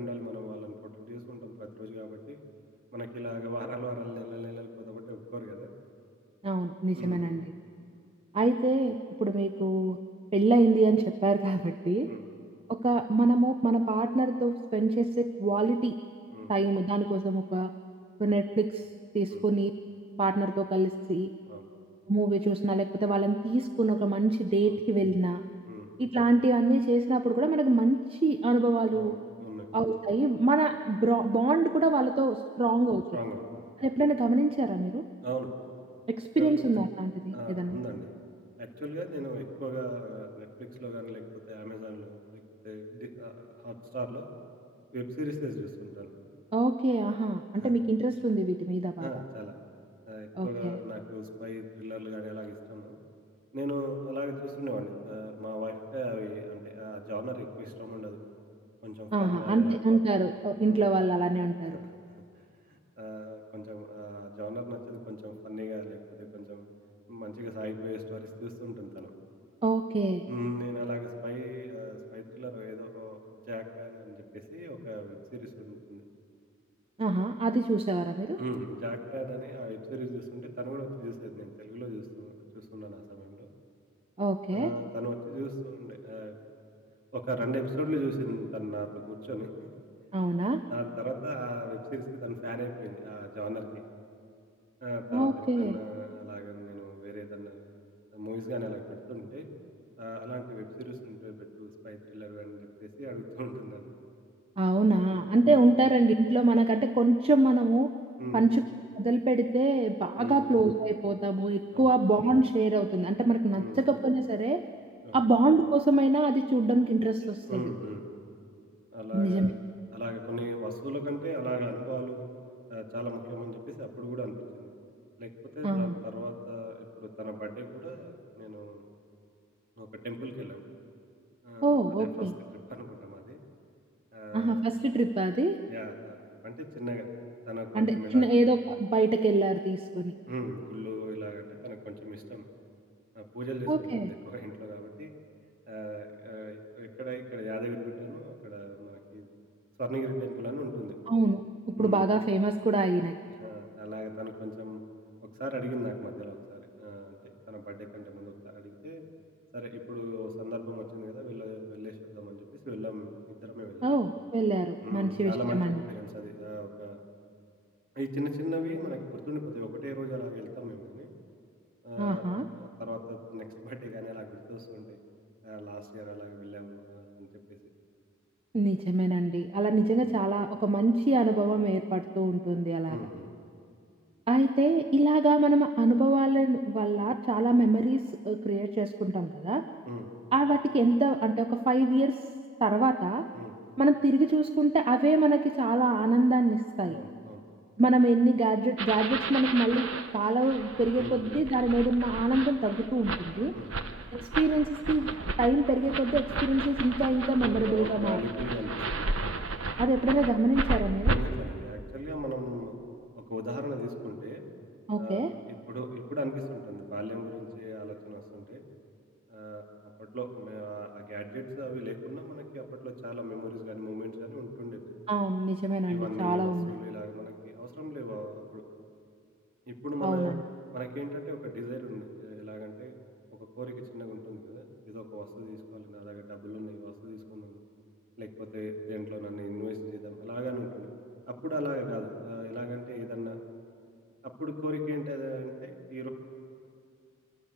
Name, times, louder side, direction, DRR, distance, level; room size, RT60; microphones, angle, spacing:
voice 1, 0.0-2.4 2.9-5.7 6.9-7.3 8.0-8.1 12.1-12.2 16.3-16.5 18.2-18.4 19.3-19.4 21.5-21.7 24.7-24.8 25.7-25.9 28.9-29.7 33.1-33.6 35.2-35.5 36.4-36.6 37.3-38.1 38.6-44.3 44.9-46.1 47.6-47.7 49.0-49.5 50.1-53.0 53.5-58.2 58.8-60.0 60.6-60.8 61.7-62.0 62.4-66.6 67.1-69.1 70.3-76.0 78.4-83.5 84.5-86.3 87.1-89.8 90.7-93.7 94.8-95.3 95.5-97.7 98.1-99.5 100.0-103.9 105.0-105.7 108.2-108.4 110.2-110.4 111.7-111.9 113.5-113.8 115.0-115.2 117.5-118.0 118.9-119.5 119.9-122.2 122.7-124.7 125.2-128.8 129.8-130.6 131.4-132.1 132.7-133.4 134.1-134.7 135.7-136.2 136.4-137.1 137.5-138.3 140.3-142.5 143.1-145.1 145.7-149.3 149.8-151.0 151.8-152.0 153.4-154.8 155.4-157.2 157.5-159.0 159.5-164.0 164.8-165.6 165.9-167.0 167.9-171.1 171.8-172.2 172.6-175.0 175.4-177.6 180.0-180.1 182.9-183.4 189.8-190.1 193.3-193.5 196.9-197.4 201.0-201.4 203.5-203.7 207.4-209.1 210.1-210.2 211.1-212.7 213.1-214.4 214.9-218.6 219.3-219.6 220.0-224.9 225.9-228.6 229.7-230.3 230.7-232.9 233.6-237.6 238.2-240.9 241.3-243.4 244.2-246.1, equal, 45° right, 3 dB, 2.6 m, -38 dB
voice 2, 6.4-7.5 8.3-10.0 10.3-12.1 12.7-16.0 16.5-17.7 18.2-18.9 19.1-19.7 20.2-21.3 22.1-25.4 26.0-29.2 29.7-33.0 33.8-35.1 36.1-37.8 46.5-49.1 50.3-50.8 59.1-61.8 69.6-70.2 77.0-78.4 84.2-84.7 90.1-90.6 95.1-95.8 104.6-107.9 108.3-108.6 108.9-114.6 115.1-117.6 119.1-119.5 125.6-126.0 131.6-132.3 134.3-135.6 137.7-140.1 143.7-144.1 151.1-151.4 151.7-153.2 163.8-165.8 172.0-172.4 178.5-183.0 184.3-189.6 190.3-192.2 192.6-193.3 193.8-197.0 197.8-203.5 204.1-205.1 205.4-208.2 209.8-211.1 214.9-215.3 225.1-226.7 230.0-230.4, right 2 dB, 25° right, 9 dB, 0.6 m, -25 dB
sound 1, 198.8-211.2, right 3 dB, 75° right, 1.2 m, -34 dB
25.5 x 24.5 x 8.1 m, 2.3 s
head